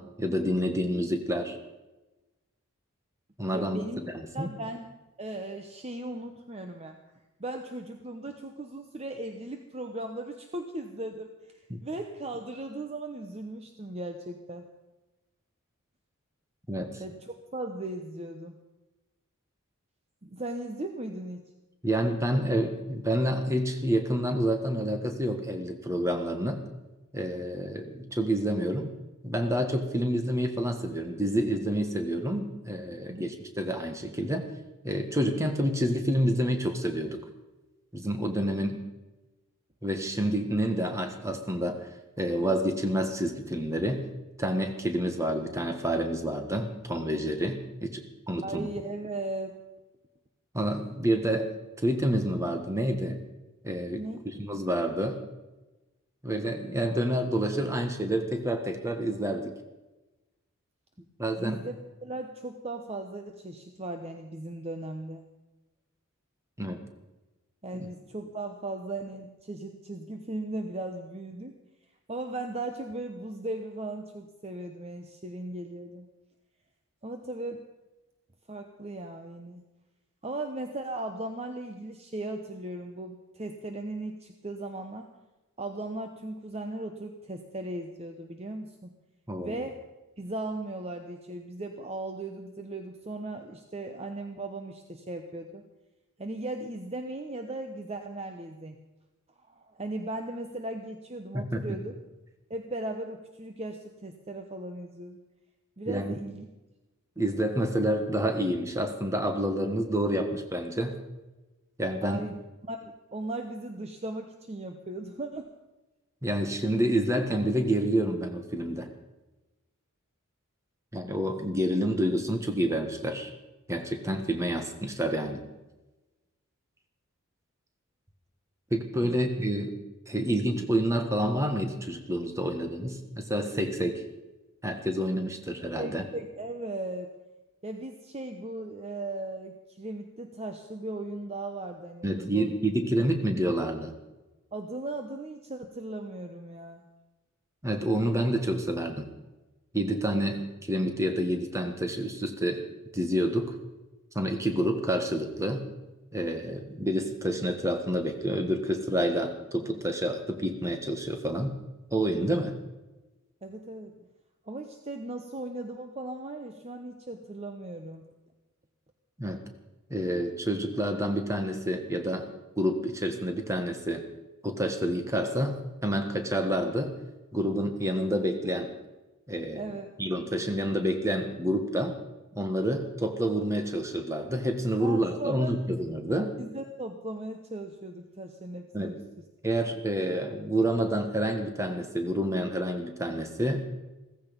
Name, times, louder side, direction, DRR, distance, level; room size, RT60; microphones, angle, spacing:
voice 1, 0.0-1.6 3.4-4.5 11.7-11.8 16.7-17.0 21.8-26.6 27.1-28.9 29.2-34.5 34.8-37.2 37.9-38.8 39.8-41.8 42.2-44.0 44.4-48.7 50.5-51.5 51.8-53.2 53.6-54.0 54.4-55.2 56.2-59.5 61.2-61.6 66.6-66.8 67.8-67.9 89.3-89.6 101.3-101.6 105.9-106.2 107.2-111.0 111.8-112.3 116.2-118.9 120.9-123.3 123.7-125.4 128.7-129.7 130.1-134.0 134.6-136.0 142.0-143.9 147.6-149.1 149.7-152.6 152.9-153.5 154.1-155.7 156.1-161.5 161.9-162.5 169.2-169.4 169.9-174.0 174.4-175.5 175.8-176.9 177.3-178.7 179.3-179.6 180.0-182.0 182.3-186.4 188.7-189.0 189.4-193.6, equal, 15° right, 5 dB, 1.5 m, -28 dB
voice 2, 3.5-4.0 4.3-4.9 5.2-7.0 7.4-14.7 17.0-18.6 20.2-21.5 33.1-33.3 48.4-49.6 54.0-54.2 61.4-61.7 62.0-65.2 67.6-71.6 72.1-76.1 77.0-77.6 78.5-79.6 80.2-85.1 85.6-88.9 89.4-89.8 90.2-95.6 96.2-98.8 99.5-101.9 102.5-105.2 105.8-106.5 112.0-112.3 112.7-115.5 129.0-129.2 135.8-137.1 137.6-142.5 144.5-146.8 163.4-164.0 164.4-168.0 179.5-179.9 184.8-185.6 186.4-189.0, right 2 dB, 30° right, 5 dB, 0.9 m, -37 dB
16.0 x 15.0 x 5.3 m, 1.1 s
head